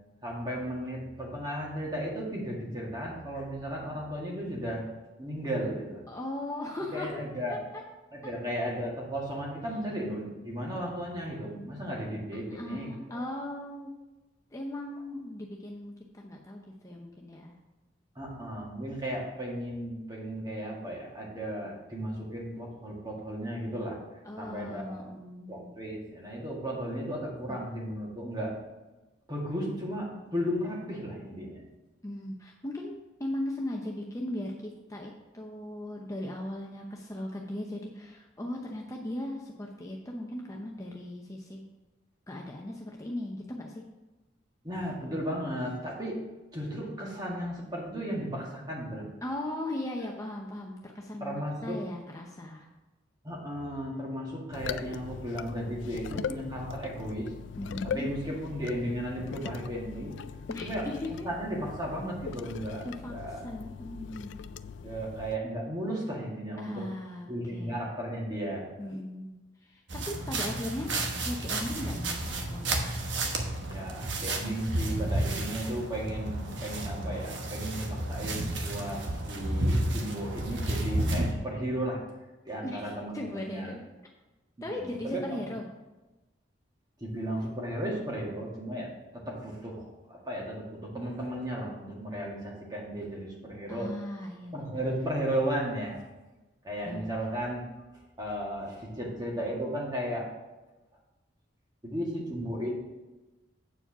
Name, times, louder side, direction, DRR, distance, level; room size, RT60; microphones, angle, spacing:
voice 1, 0.2-4.8 5.2-6.0 6.9-7.6 8.1-13.2 18.2-24.0 24.4-25.0 25.5-28.5 29.3-31.6 44.6-46.2 46.5-49.1 51.2-51.8 53.2-57.3 57.8-60.2 60.6-60.8 61.2-63.5 64.8-66.8 67.3-68.7 73.7-79.0 79.3-82.0 82.5-83.7 84.8-85.5 87.0-93.9 94.5-96.0 96.6-97.6 98.2-100.3 101.8-102.7, equal, 20° right, -3 dB, 1.9 m, -35 dB
voice 2, 6.1-7.1 7.5-7.8 12.5-13.9 14.5-17.6 24.2-25.7 27.5-27.6 32.0-41.6 42.3-43.8 49.2-52.7 57.6-58.1 60.5-61.3 62.8-64.5 66.6-67.9 68.8-69.4 69.6-71.0 71.2-72.8 82.6-83.8 84.6-85.7 93.7-95.0 96.8-97.1, left 1 dB, 15° left, 0 dB, 0.7 m, -38 dB
sound 1, 54.5-65.4, left 6 dB, 65° left, 0.3 m, -40 dB
sound 2, 69.9-81.3, right 1 dB, 65° right, 1.1 m, -31 dB
8.2 x 4.8 x 6.0 m, 1.1 s
head